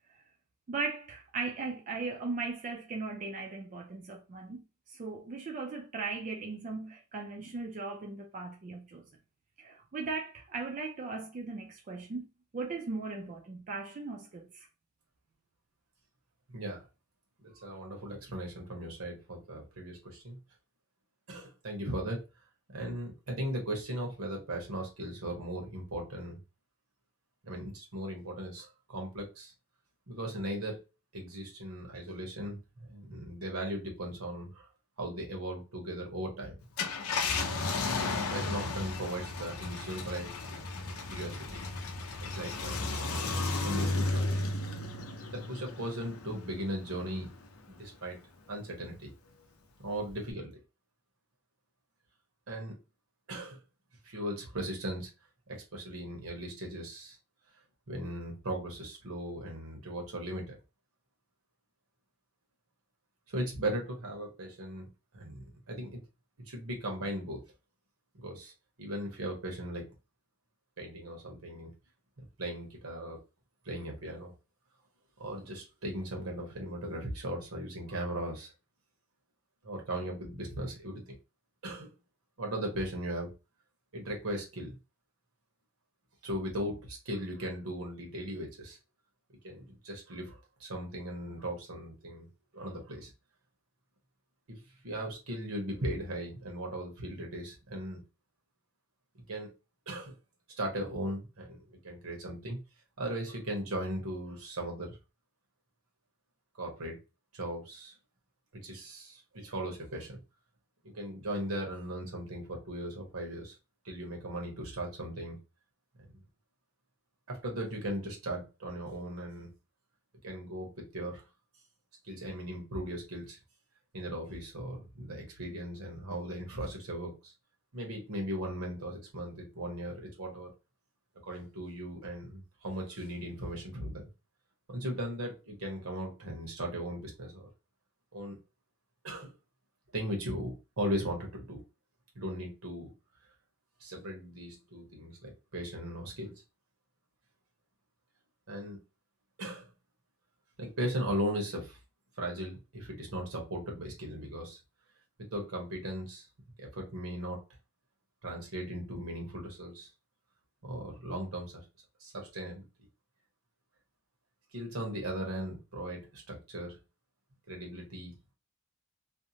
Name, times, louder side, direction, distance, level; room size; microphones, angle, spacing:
voice 1, 0.7-9.1 9.6-12.3 12.5-14.7 17.6-17.8, right 4 dB, 35° right, 0.3 m, -38 dB
voice 2, 16.5-16.8 17.4-20.4 21.3-22.2 22.7-26.4 27.4-29.5 30.1-30.9 31.1-34.7 35.0-36.6 38.0-40.3 40.9-41.7 42.2-44.5 45.3-47.3 47.7-48.2 48.5-49.1 49.8-50.5 52.5-52.7 53.3-53.6 54.0-55.1 55.5-57.2 57.9-60.6 63.3-64.9 65.1-66.0 66.5-67.4 68.2-68.5 68.8-69.9 70.8-71.7 72.4-73.2 73.6-74.3 75.2-78.5 79.6-81.0 81.6-81.9 82.4-83.3 83.9-84.8 86.2-88.8 89.4-92.2 92.5-93.1 94.5-98.0 99.1-99.5 99.9-100.1 100.6-102.6 103.0-105.0 106.6-107.0 107.4-107.9 108.5-110.2 110.9-113.5 113.8-115.4 117.3-119.5 120.2-121.2 122.0-123.4 123.9-127.3 127.7-130.5 131.2-134.1 134.7-137.5 138.1-138.4 139.0-139.3 139.9-141.6 142.1-142.9 143.8-146.3 148.5-148.8 149.4-149.7 150.6-151.8 152.2-154.6 155.3-156.3 156.6-157.4 158.2-159.9 160.6-161.6 162.0-162.6 164.5-166.8 167.5-168.1, right 1 dB, 75° right, 1.0 m, -38 dB
Car, 36.6-47.5 47.9-48.0 50.1-50.3, left 3 dB, 80° left, 0.6 m, -34 dB
2.6 x 2.1 x 2.7 m
head